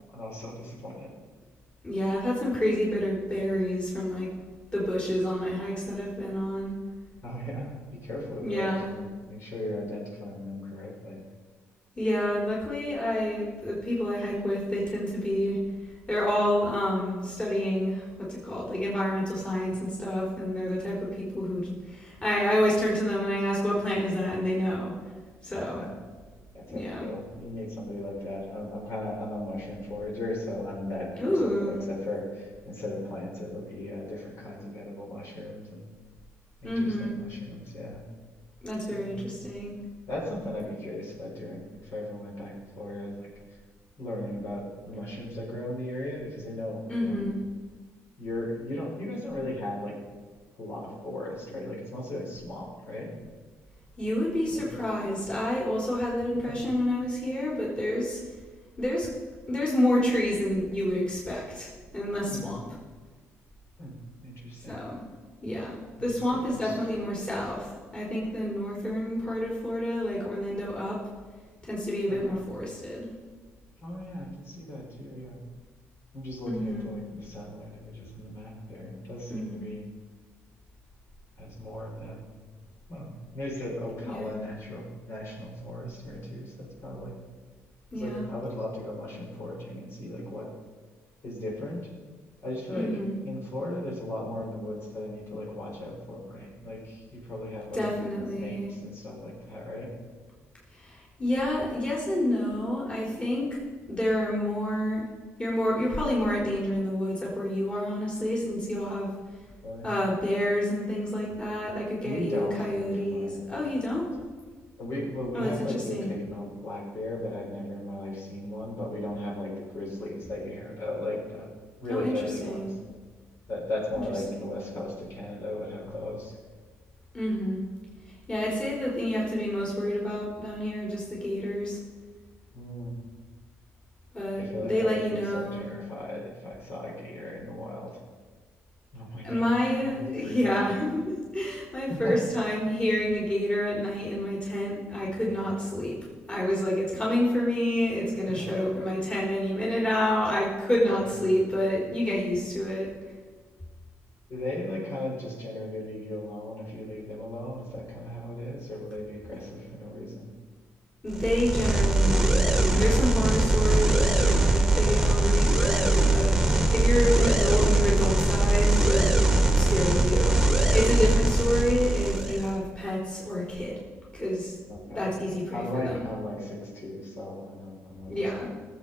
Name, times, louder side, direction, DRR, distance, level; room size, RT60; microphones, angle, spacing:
voice 1, 0.1-1.1 7.2-7.7 8.0-11.2 25.6-25.9 26.5-35.8 36.6-38.0 38.9-39.4 40.1-43.3 44.0-47.3 48.2-49.9 50.5-53.2 54.5-54.6 56.3-56.6 62.2-62.6 63.8-63.9 64.2-64.8 66.0-66.8 72.1-72.4 73.8-75.4 76.1-79.8 81.4-82.2 82.9-87.2 87.9-90.5 91.2-91.8 92.4-92.9 93.2-97.9 98.4-99.9 109.6-109.9 112.0-113.6 113.9-114.0 114.8-121.5 121.8-122.8 123.5-126.3 132.5-133.0 134.4-137.9 138.9-140.6 141.9-142.2 146.9-147.1 148.3-148.6 150.9-151.1 154.3-160.3 174.7-175.0 175.5-178.5, left 1 dB, 55° left, -4 dB, 5.1 m, -37 dB
voice 2, 1.8-4.3 4.7-6.7 8.4-8.9 12.0-15.6 16.1-24.9 25.4-25.8 26.7-27.1 31.1-31.7 36.6-37.1 38.6-39.7 46.9-47.4 54.0-58.2 58.8-59.1 59.5-62.6 64.7-65.0 65.4-71.0 71.6-73.1 76.4-76.9 79.3-79.6 84.0-84.4 87.9-88.3 92.7-93.1 97.7-98.7 100.8-103.6 103.9-105.1 105.4-109.1 109.8-114.0 115.3-116.1 121.9-122.7 124.3-124.5 127.1-127.6 128.3-131.8 134.1-135.6 139.2-146.0 146.3-152.9 161.0-169.1 169.6-173.8 174.1-174.5 174.9-176.1 178.1-178.5, left 1 dB, 20° left, -5 dB, 4.1 m, -28 dB
sound 1, 161.1-172.6, right 2 dB, 5° right, 1.7 m, -22 dB
18.0 x 7.9 x 5.5 m, 1.4 s
cardioid pair, 105°, 5 cm